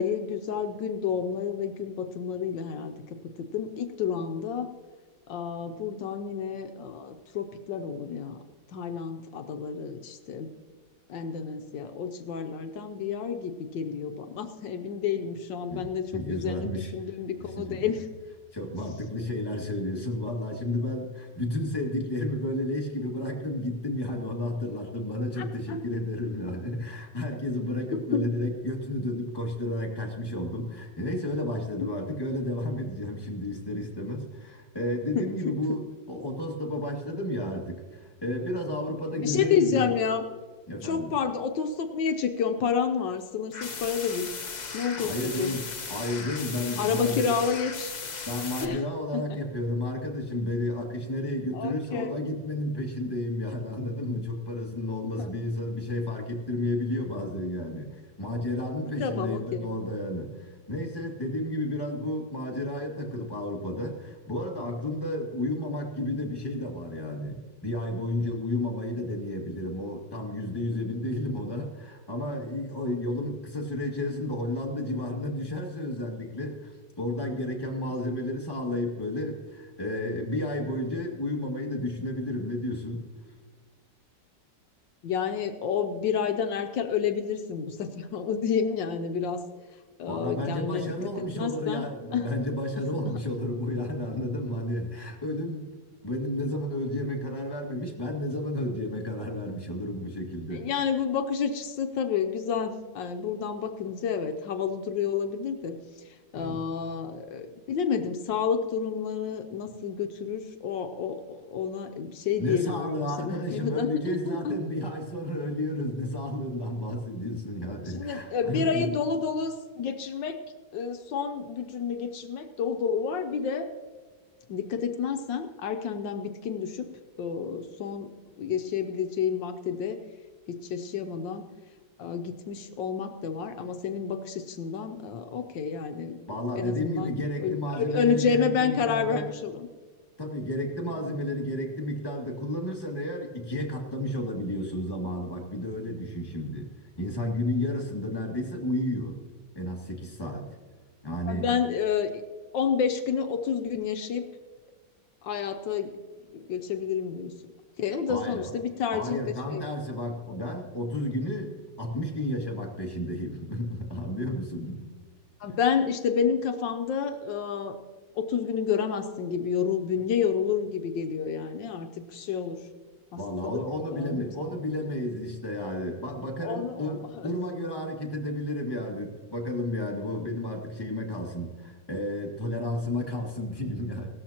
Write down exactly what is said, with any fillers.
Güzel gün doğumları ve gün batımlarıyla herhalde kapatırdım. İlk durağımda aa, buradan yine aa, tropikler olur ya. Tayland adaları işte Endonezya o civarlardan bir yer gibi geliyor bana. Emin değilim şu an. Ben de çok üzerine Güzelmiş. düşündüğüm bir konu değil. Çok mantıklı şeyler söylüyorsun. Vallahi şimdi ben bütün sevdiklerimi böyle leş gibi bıraktım gittim yani onu hatırlattım. Bana çok teşekkür ederim yani. Herkesi bırakıp böyle direkt götünü dönüp koşturarak kaçmış oldum. E neyse öyle başladım artık. Öyle devam edeceğim şimdi ister istemez. E, dediğim gibi bu otostopa başladım ya artık. E, biraz Avrupa'da Bir şey gezeyim diyeceğim diye. ya. Çok Efendim. pardon. Otostop niye çekiyorsun? Paran var. Sınırsız para da git. Ne Hayır otostopu? canım. Hayır canım. Ben Araba macera kirala geç. Ben macera olarak yapıyorum arkadaşım. Beni akış nereye götürürse ona Okey. gitmenin peşindeyim yani anladın mı? Çok parasının olması bir insana bir şey fark ettirmeyebiliyor bazen yani. Maceranın Tamam peşindeyim okey. orada yani. Neyse dediğim gibi biraz bu maceraya takılıp Avrupa'da. Bu arada aklımda uyumamak gibi de bir şey de var yani. Bir ay boyunca uyumamayı da deneyebilirim. O tam yüzde yüz emin değilim ona. Ama o yolum kısa süre içerisinde Hollanda civarına düşerse özellikle oradan gereken malzemeleri sağlayıp böyle e, bir ay boyunca uyumamayı da düşünebilirim. Ne diyorsun? Yani o bir aydan erken ölebilirsin bu sefer onu diyeyim yani biraz Valla e, bence kendine başarılı dikkat olmuş olur etmezsen. ya. Bence başarılı olmuş olur bu yani anladın mı? Hani ölüm benim ne zaman öleceğime karar vermemiş. Ben ne zaman öleceğime karar vermiş olurum bu şekilde. Yani bu bakış açısı tabii güzel. Yani buradan bakınca evet havalı duruyor olabilir de. Aa, bilemedim sağlık durumları nasıl götürür o, o ona bir şey Ne diyemiyorum sağlığı bu arkadaşım senaryoda. öleceğiz zaten bir ay sonra ölüyoruz. Ne sağlığından bahsediyorsun yani. Şimdi e, bir ayı dolu dolu geçirmek, e, son gücünü geçirmek dolu dolu var. Bir de dikkat etmezsen erkenden bitkin düşüp e, son yaşayabileceğin vakti de hiç yaşayamadan e, gitmiş olmak da var. Ama senin bakış açından e, okey yani Valla en dediğim gibi azından gerekli ö- ö- malzemeleri öleceğime gerekli ben karar miktarda vermiş olurum. tabii gerekli malzemeleri gerekli miktarda kullanırsan eğer ikiye katlamış olabiliyorsun zamanı bak bir de öyle düşün şimdi. İnsan günün yarısında neredeyse uyuyor. En az sekiz saat. Yani Ben e, on beş günü otuz gün yaşayıp hayata geçebilirim diyorsun. Okey, o da hayır. sonuçta bir tercih Hayır ve tam şey. tersi bak ben otuz günü altmış gün yaşamak peşindeyim. Anlıyor musun? Ben işte benim kafamda e, otuz günü göremezsin gibi yorul, bünye yorulur gibi geliyor yani artık şey olur Vallahi onu, hastalık onu bileme, olur. onu bilemeyiz işte yani. Bak bakarım Onu, dur- duruma göre hareket edebilirim yani. Bakalım yani bu benim artık şeyime kalsın. Eee toleransıma kalsın diyeyim yani.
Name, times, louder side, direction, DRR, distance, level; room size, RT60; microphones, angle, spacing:
voice 1, 0.0-4.7 5.3-8.4 8.7-10.5 11.1-18.0 25.4-25.8 27.9-28.2 31.8-31.9 35.1-35.3 39.2-40.2 40.8-44.4 44.7-45.6 46.8-47.9 48.6-48.8 49.1-49.4 51.5-52.1 55.2-55.4 59.0-59.7 85.0-89.4 90.0-90.9 91.2-91.8 92.1-92.2 92.8-93.2 100.5-105.8 106.0-114.5 117.8-120.4 120.7-123.7 124.5-126.9 127.2-128.1 128.4-130.0 130.5-131.4 132.0-136.2 136.6-139.7 140.9-141.1 151.3-152.1 152.5-154.3 155.2-155.9 156.3-157.3 157.8-159.6 165.4-167.8 168.1-172.6 173.1-173.6 173.9-174.3 176.4-177.3, left 7 dB, 75° left, 6 dB, 1.4 m, -30 dB
voice 2, 16.1-16.9 17.5-17.8 18.5-39.8 40.7-41.1 45.0-47.4 48.2-83.1 90.1-95.8 96.0-100.7 106.3-106.7 112.4-118.9 136.3-139.3 140.2-146.7 147.0-149.2 149.6-150.5 151.0-151.5 158.1-158.5 158.9-164.8 173.2-184.1, left 1 dB, 10° left, -1 dB, 2.0 m, -32 dB
sound 1, 43.5-48.6, left 5 dB, 40° left, 0.6 m, -37 dB
17.0 x 13.5 x 2.9 m, 1.5 s
omnidirectional pair, 2.0 m